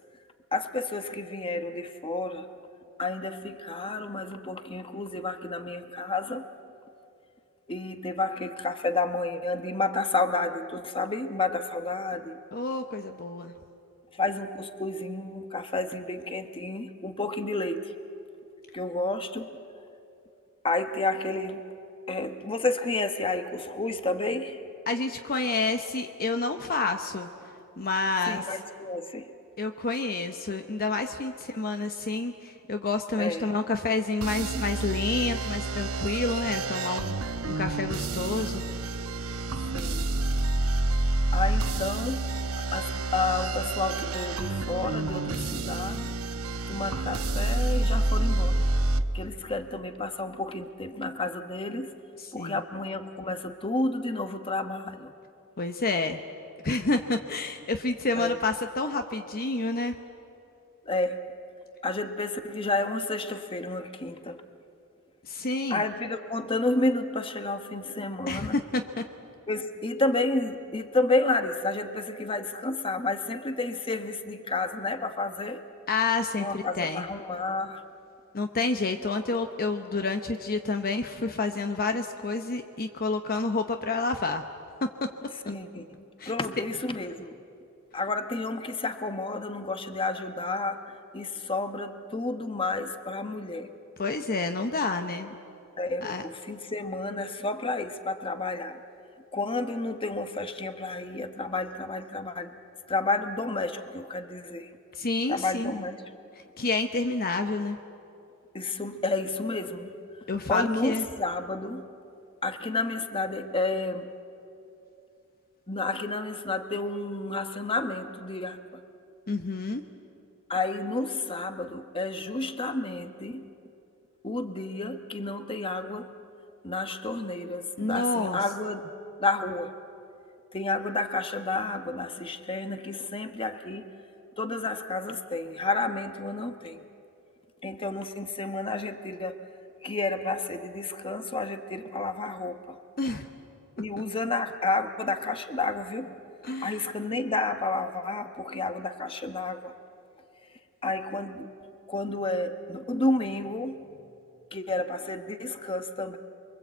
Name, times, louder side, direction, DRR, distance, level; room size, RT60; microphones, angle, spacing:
voice 1, 0.5-2.5 3.0-6.4 7.7-12.4 14.1-17.9 18.7-19.5 20.6-21.6 22.1-24.6 28.2-29.3 33.2-33.5 39.7-40.1 41.3-42.4 42.7-46.1 46.7-48.7 49.1-51.9 52.3-55.1 58.2-58.4 60.8-61.2 61.8-64.4 65.7-68.6 69.5-75.6 76.4-77.8 85.4-87.3 87.9-93.7 95.8-98.8 99.3-102.5 102.9-104.7 105.3-106.0 108.5-110.2 110.5-111.9 112.4-114.1 115.7-118.8 120.5-123.5 124.2-126.1 126.6-128.8 129.2-129.7 130.5-134.0 134.4-136.8 137.6-139.3 139.8-142.8 143.8-146.2 146.6-149.7 150.8-151.5 151.9-153.8 154.5-156.2, left 2 dB, 25° left, 8 dB, 1.1 m, -31 dB
voice 2, 12.5-13.5 24.9-27.5 27.8-28.5 29.6-38.7 52.2-52.6 55.6-56.2 56.6-59.9 65.3-65.8 68.3-69.0 75.9-77.0 78.3-84.4 86.2-86.3 94.0-95.3 96.0-96.2 104.9-105.8 106.6-107.8 110.3-111.0 119.3-119.8 127.8-128.4 143.0-143.3 146.4-146.8, left 3 dB, 45° left, 7 dB, 0.9 m, -29 dB
sound 1, 34.2-49.0, right 2 dB, 85° right, 1.0 m, -28 dB
28.0 x 23.0 x 8.1 m, 2.7 s
head